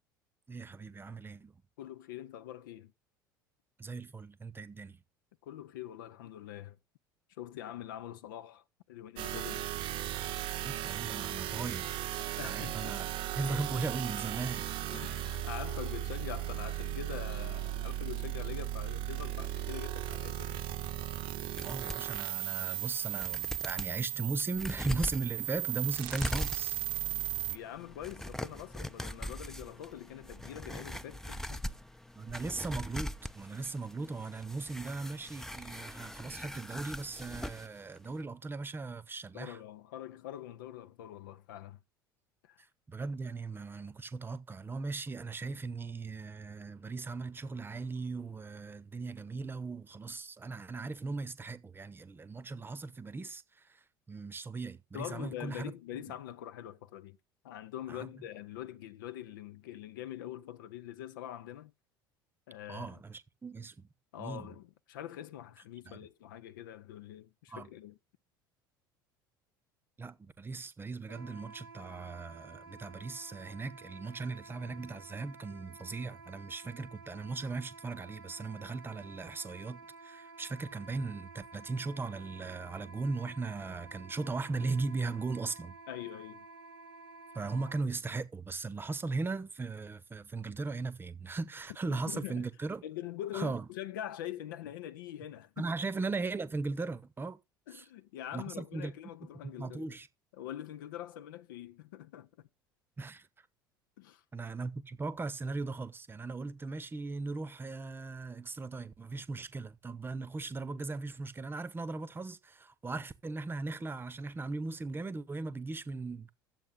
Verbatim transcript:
ايه يا حبيبي عامل ايه؟ كله بخير، انت اخبارك ايه؟ زي الفل، انت ايه الدنيا؟ كله بخير والله الحمد لله. شفت يا عم اللي عمله صلاح اليومين اللي فاتوا؟ شفت يا عم، انا انا طاير. انت عارف انا ليفربول اوي من زمان. عارفك بتشجع، فانا عشان كده عارفك بتشجع ليجا فع- ليفر، فعشان كده جيت لك على الحته دي. اه يا باشا، انا انا بص انا يعني عشت موسم الموسم اللي فات، وده موسم تاني خالص. يا عم كويس، ربنا نصرك، بس من بدل الجلطات اللي كانت هتجيلك العيد اللي فات. انا لسه مجلوط وانا لسه مجلوط وانا الموسم ده ماشي. احنا خلاص خدت الدوري، بس آه، دوري الابطال يا باشا في الشلاح. خرج خرج خرجوا من دوري الابطال والله فعلا. بجد يعني ما, ما ما كنتش متوقع اللي هو ماشي. انا شايف ان آه، باريس عملت شغل عالي والدنيا جميله وخلاص. انا انا عارف ان هم يستحقوا، يعني ال- الماتش اللي حصل في باريس مش طبيعي. باريس برضه عملت كل باريس حاجه. باريس عامله كوره حلوه الفتره دي، عندهم الواد عملت الواد الج- الواد اللي اللي جامد اول الفتره دي اللي زي صلاح عندنا. اه اه. انا مش فاكر اسمه آه، مين. مش عارف اسمه مش خميس ولا عارف. اسمه حاجه كده، بيقول- مش اه فاكر. لا، باريس باريس بجد. الماتش بتاع بتاع باريس هناك، الماتش يعني اللي اتلعب هناك بتاع الذهاب كان فظيع. انا مش فاكر، كنت انا الماتش ده ما عرفتش اتفرج عليه، بس انا لما دخلت على الاحصائيات مش فاكر، كان باين ثلاثين شوطه على ال- على الجون، واحنا كان شوطه واحده اللي يجي بيها الجون اصلا. ايوه ايوه. فهم كانوا يستحقوا، بس اللي حصل هنا في في, في انجلترا هنا فين؟ اللي حصل في انجلترا. انت من كتر ما انت اه بتشجع شايف ان احنا هنا دي هنا. انا شايف ان انا هنا في انجلترا. اه يا اللي عم حصل في ربنا انجلترا يكرمك وتروح ما انجلترا. توقعتوش. هو اللي في انجلترا احسن منك في ايه؟ انا انا ما كنتش متوقع السيناريو ده خالص. يعني انا قلت ماشي نروح آه، اكسترا تايم مفيش مشكله، طب نخش ضربات جزاء مفيش مشكله. انا عارف انها ضربات حظ، وعارف ان احنا هنخلع عشان احنا عاملين موسم جامد، وهي ما بتجيش من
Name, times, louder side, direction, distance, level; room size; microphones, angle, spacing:
voice 1, 0.5-1.6 3.8-5.0 10.6-12.0 12.4-13.1 13.4-14.7 21.6-26.8 32.1-39.6 42.9-55.7 57.9-58.1 62.7-63.9 64.2-64.5 65.9-66.0 67.5-67.7 70.0-85.7 87.3-92.8 93.3-93.7 95.6-97.4 97.7-97.8 98.3-98.9 99.6-100.1 103.0-103.3 104.3-116.3, right 3 dB, 20° right, 0.9 m, -38 dB
voice 2, 1.8-2.9 5.4-6.8 7.3-9.7 12.4-13.0 14.9-20.7 27.5-31.6 39.3-41.8 42.4-42.7 54.9-57.2 57.4-61.7 62.5-63.0 64.1-68.0 85.9-86.5 92.1-92.5 92.8-95.6 97.7-99.9 100.3-102.5 104.0-104.2, left 12 dB, 70° left, 0.7 m, -44 dB
sound 1, 9.2-27.6, right 14 dB, 50° right, 0.8 m, -36 dB
sound 2, 21.6-22.2 22.8-22.9 23.1-23.9 24.5-37.7 38.0-38.1, equal, 5° left, 0.5 m, -41 dB
Wind instrument woodwind instrument, 71.1-87.8, right 3 dB, 85° right, 0.9 m, -52 dB
11.0 x 7.6 x 3.7 m
figure-of-eight pair, 65°, 11 cm